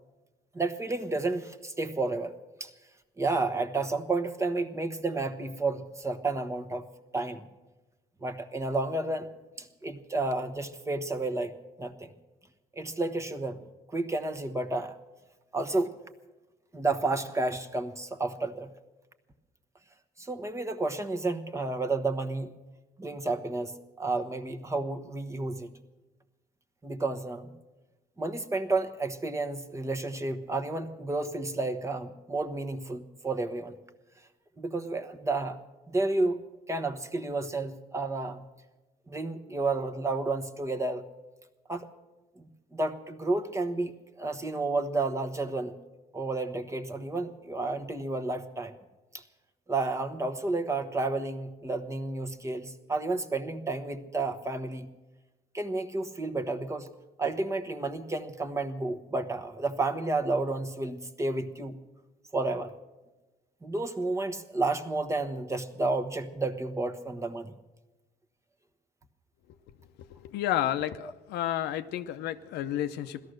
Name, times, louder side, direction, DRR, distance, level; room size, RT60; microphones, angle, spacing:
voice 1, 0.5-2.3 2.6-2.7 3.2-6.8 7.1-7.4 8.2-9.3 9.6-11.5 11.8-12.1 12.7-13.6 13.9-15.0 15.5-15.9 16.7-18.7 20.2-22.6 23.0-23.7 24.0-25.7 26.8-27.5 28.2-33.7 34.6-35.6 35.9-36.4 36.7-38.5 39.1-41.0 41.7-41.9 42.4-43.9 44.2-45.7 46.1-48.7 49.1-49.2 49.7-54.9 55.5-56.9 57.2-61.8 62.3-62.7 63.6-67.5, right 3 dB, 15° right, 7 dB, 1.1 m, -31 dB
voice 2, 70.0-73.2, left 12 dB, 85° left, 10 dB, 0.8 m, -31 dB
17.0 x 13.0 x 6.5 m, 1.1 s
cardioid pair, 110°, 17 cm